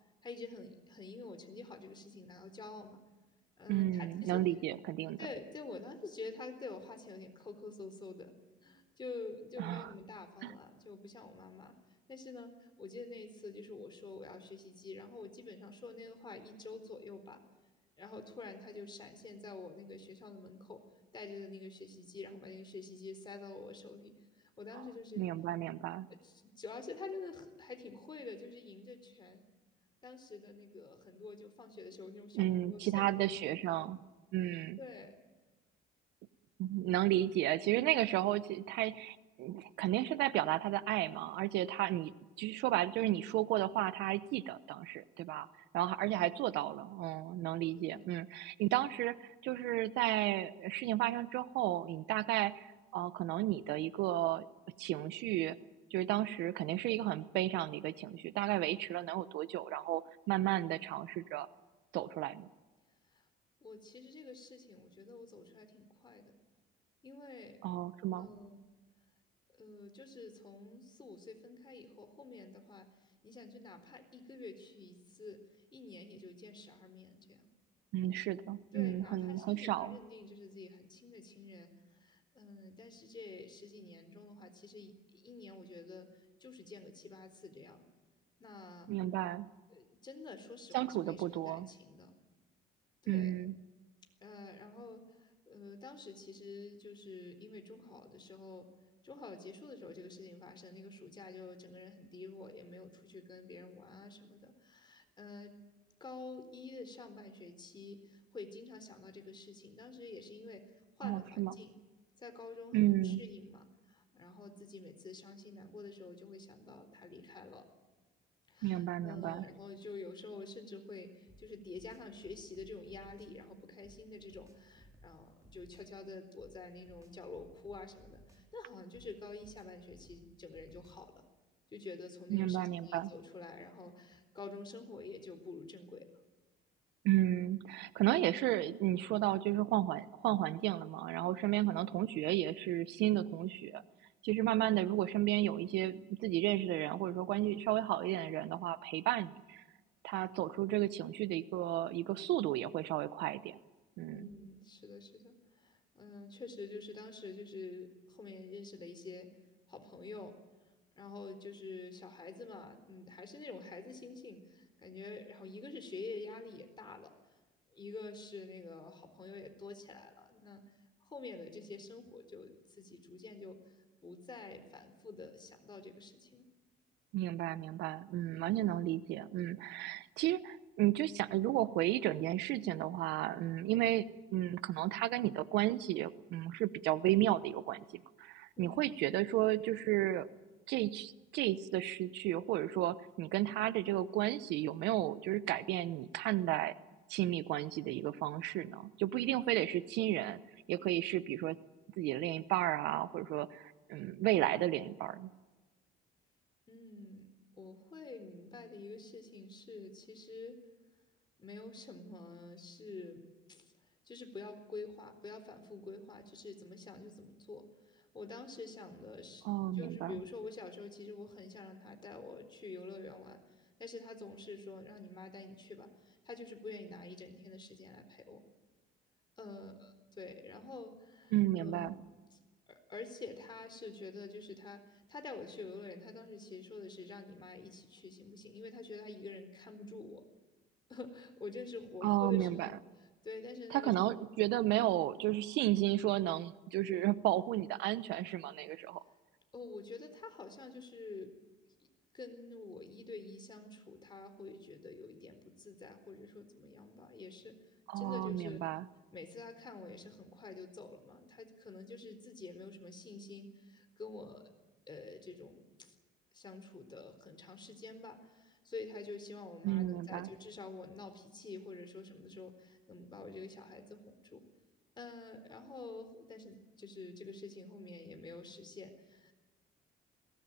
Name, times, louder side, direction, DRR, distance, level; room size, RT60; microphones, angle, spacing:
voice 1, 0.2-3.0 3.6-4.4 5.2-8.3 8.6-11.7 12.1-17.4 18.0-20.8 21.1-25.2 26.1-29.4 30.0-33.9 34.8-35.1 46.0-46.2 47.8-48.1 63.1-63.3 63.6-66.3 67.0-67.6 68.1-68.6 69.5-75.4 75.7-77.5 78.7-87.8 88.4-88.9 89.7-92.1 93.0-93.3 94.2-98.7 99.0-105.5 106.0-110.6 111.0-111.7 112.2-117.6 118.5-131.2 131.7-136.0 141.6-141.7 154.1-159.3 159.7-160.3 161.0-167.1 167.7-173.6 174.0-176.5 188.6-188.8 206.7-207.3 207.6-210.6 211.4-213.2 213.5-213.7 214.1-219.5 219.7-228.4 229.4-232.0 232.3-232.4 232.7-240.2 240.9-244.2 249.5-251.3 251.8-251.9 252.1-257.6 257.9-258.6 259.1-264.4 264.9-265.9 266.3-274.4 275.0-279.3, left 3 dB, 25° left, 7 dB, 4.0 m, -49 dB
voice 2, 3.7-5.2 9.6-9.9 10.4-10.5 25.2-26.1 32.3-34.0 34.3-34.8 36.6-42.1 42.4-45.5 45.7-49.2 49.4-54.5 54.8-55.6 55.9-61.5 61.9-62.5 67.6-68.3 77.9-80.0 88.9-89.5 90.7-91.7 93.1-93.6 111.0-111.5 112.7-113.2 118.6-119.5 132.3-133.1 137.0-143.8 144.2-149.6 150.0-153.6 154.0-154.3 177.1-184.0 184.3-190.3 190.7-196.7 197.1-200.4 200.7-201.6 202.0-205.3 219.4-220.2 231.3-231.9 242.0-242.7 243.7-249.0 257.9-258.8 269.6-270.3, right 15 dB, 85° right, 16 dB, 0.9 m, -33 dB
sound 1, 121.3-123.4 123.8-126.0 126.4-128.6 128.9-131.2, right 1 dB, 20° right, 5.4 m, -61 dB
21.5 x 19.0 x 9.0 m, 1.2 s
cardioid pair, 110°, 17 cm